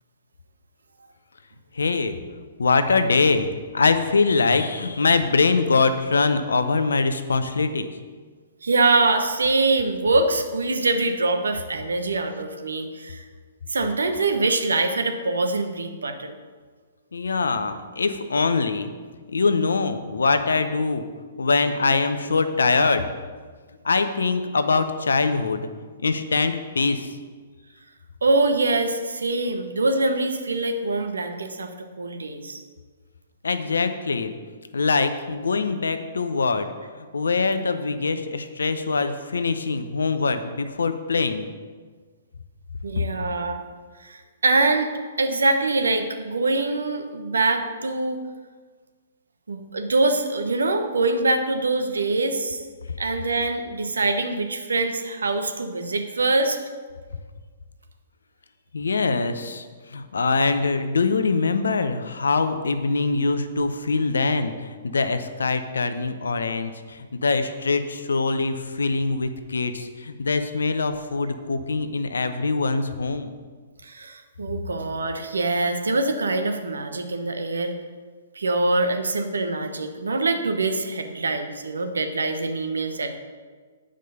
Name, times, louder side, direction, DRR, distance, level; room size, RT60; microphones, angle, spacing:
voice 1, 1.7-2.2 2.6-3.5 3.7-7.9 17.1-18.9 19.3-21.0 21.4-23.1 23.8-25.7 26.0-27.1 33.4-34.3 34.7-36.7 37.0-41.5 58.7-59.6 59.9-73.3, left 4 dB, 75° left, 9 dB, 0.7 m, -23 dB
voice 2, 8.6-13.2 13.7-16.3 28.2-32.6 42.8-43.6 44.0-44.9 45.2-48.2 49.5-52.6 53.0-56.6 73.8-77.7 78.3-83.2, right 3 dB, 80° right, 6 dB, 1.0 m, -24 dB
9.1 x 5.0 x 5.5 m, 1.5 s
figure-of-eight pair, 125°, 0 cm